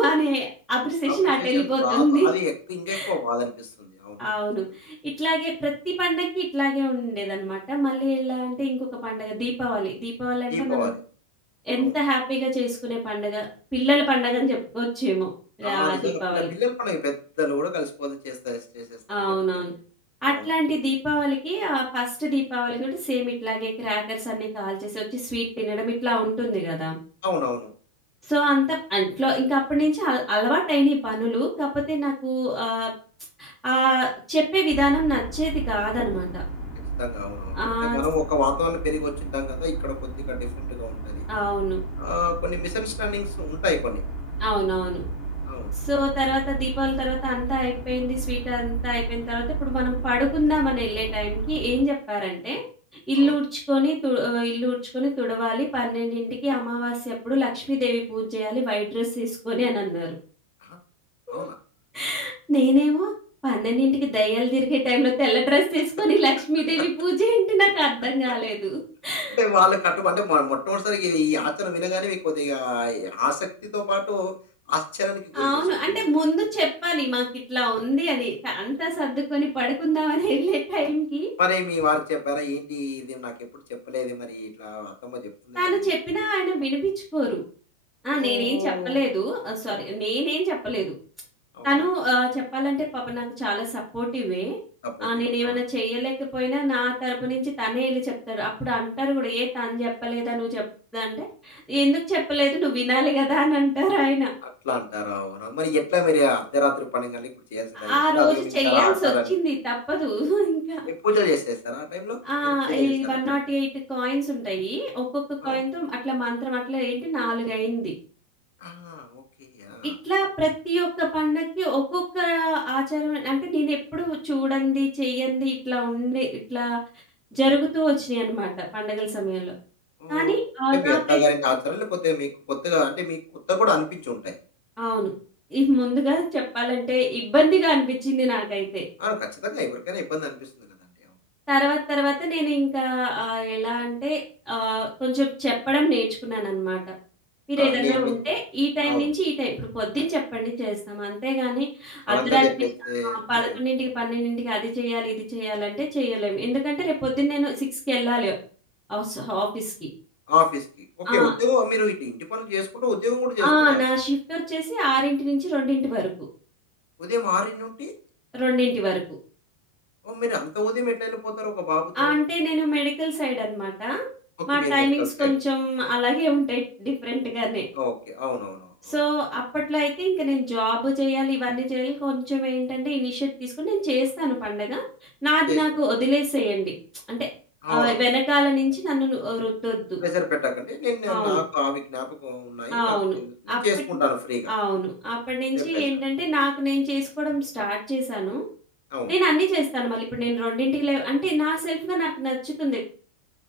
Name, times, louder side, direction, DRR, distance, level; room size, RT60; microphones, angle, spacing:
voice 1, 0.0-2.3 2.9-3.2 4.2-10.9 11.6-13.4 13.7-15.3 15.6-16.5 19.1-19.7 20.2-27.0 28.2-32.9 33.4-36.4 37.5-38.0 41.3-41.8 44.4-45.0 45.7-52.6 53.1-60.1 61.3-61.5 61.9-63.1 63.4-69.4 75.3-81.3 85.5-87.4 88.0-90.9 91.6-94.6 95.0-100.6 100.9-104.3 107.7-110.8 112.2-117.9 119.8-127.0 127.3-129.5 130.1-131.2 134.8-135.1 135.5-138.8 141.5-144.2 144.5-146.8 147.5-152.5 152.8-158.3 158.9-159.9 161.0-161.3 163.4-166.3 168.3-169.0 171.9-174.1 174.5-177.7 178.8-186.7 187.1-187.3 187.7-190.0 191.1-191.4 192.7-193.2 193.5-193.6 194.5-198.4 199.1-202.8, equal, 5° left, -7 dB, 1.2 m, -24 dB
voice 2, 1.1-4.2 10.5-11.0 11.8-11.9 15.6-19.3 20.3-20.4 27.2-27.7 37.0-41.2 42.0-44.0 45.5-45.7 53.2-53.3 60.6-60.8 61.3-61.6 69.3-74.3 74.7-75.6 75.9-76.0 81.4-85.6 88.2-89.1 91.6-91.7 94.8-95.6 104.6-109.3 110.9-113.2 115.4-115.6 118.6-119.9 130.0-130.3 130.7-133.2 133.5-134.3 139.0-140.5 147.6-148.1 148.8-149.1 152.1-153.6 160.3-160.7 161.0-163.8 167.0-167.9 170.0-172.2 174.4-175.3 177.8-178.9 185.5-185.6 187.6-188.0 190.0-194.5 195.5-195.9 198.9-199.1, left 3 dB, 55° left, 6 dB, 0.7 m, -26 dB
sound 1, 34.7-51.8, right 3 dB, 35° left, 1.6 m, -31 dB
4.3 x 2.7 x 2.9 m, 0.40 s
figure-of-eight pair, 90°, 0 cm